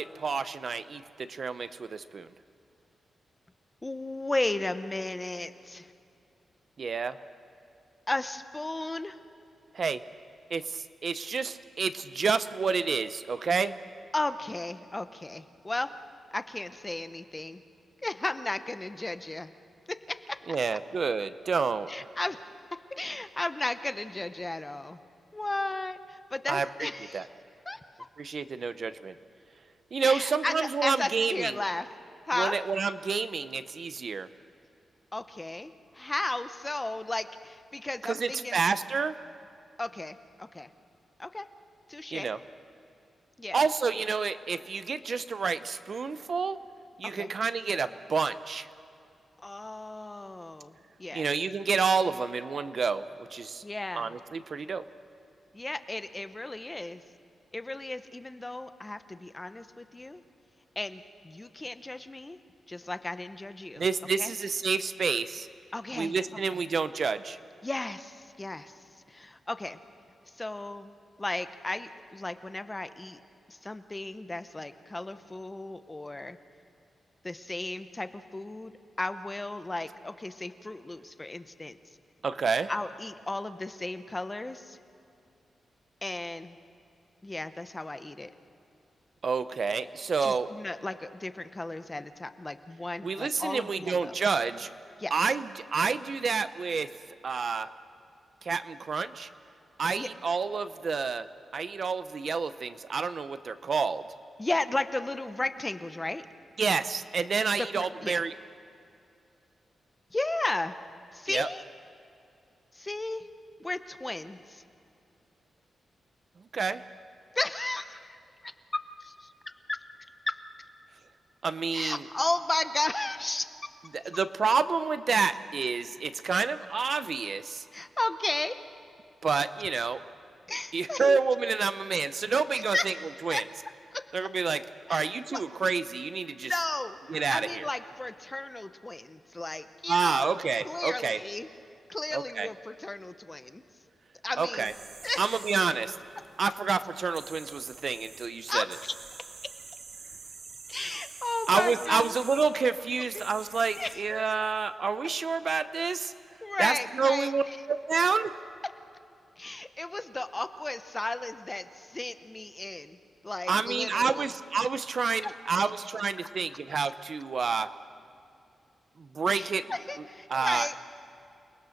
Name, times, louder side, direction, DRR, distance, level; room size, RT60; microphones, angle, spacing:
voice 1, 0.0-2.3 6.8-7.2 9.7-10.0 10.5-13.7 20.5-21.9 26.5-26.7 27.1-27.2 28.2-29.1 29.9-31.5 32.4-34.3 38.1-39.1 42.1-42.4 43.5-46.6 47.0-48.7 51.1-53.6 53.9-54.8 63.8-65.5 66.0-67.4 82.2-82.7 89.2-90.5 93.0-94.7 95.1-96.9 97.2-97.7 98.4-99.3 99.8-101.3 101.5-104.0 106.6-108.3 111.3-111.5 116.5-116.8 121.4-122.0 123.9-127.6 129.2-130.0 130.7-132.9 133.2-133.4 134.1-134.6 134.9-136.5 137.1-137.6 139.9-141.2 142.1-142.5 144.4-144.7 145.2-146.0 146.4-148.6 151.5-156.1 156.6-158.3 163.5-167.7 169.0-169.6 170.3-170.7, right 5 dB, 45° right, 12 dB, 0.6 m, -29 dB
voice 2, 3.8-5.9 8.1-9.2 14.1-15.9 16.3-17.6 18.0-19.5 19.9-20.4 21.9-22.4 22.7-25.0 25.3-27.3 27.7-27.8 30.0-31.9 32.3-32.6 35.1-38.6 39.8-40.7 41.2-41.5 41.9-42.3 43.4-43.6 47.0-47.3 49.4-51.3 53.6-54.1 55.5-57.0 57.5-60.2 60.8-62.4 62.7-63.8 64.2-64.3 65.7-66.2 66.5-66.6 67.6-68.7 69.1-69.8 70.4-70.9 71.2-73.2 73.5-76.4 77.2-78.7 79.0-81.8 82.7-84.8 86.0-86.6 87.2-88.3 90.2-94.2 95.0-95.2 100.0-100.1 104.4-106.2 107.6-108.2 110.1-110.8 111.1-111.6 112.7-113.2 113.6-114.6 117.3-118.2 118.4-119.8 120.3-120.4 121.7-123.5 127.7-128.6 130.5-131.1 132.5-133.4 133.9-134.3 134.9-135.4 136.4-140.3 140.6-141.5 141.9-143.6 144.2-144.7 145.0-145.3 148.5-148.9 149.4-149.5 150.7-152.2 153.0-153.2 153.8-154.0 156.4-157.6 159.4-163.0 163.2-164.3 165.2-165.6 166.2-166.3 169.3-170.8, left 2 dB, 15° left, 10 dB, 0.7 m, -34 dB
sound 1, 144.6-154.6, right 4 dB, 65° right, 2.2 m, -48 dB
28.5 x 19.5 x 6.5 m, 2.6 s
wide cardioid pair, 165°, 0 cm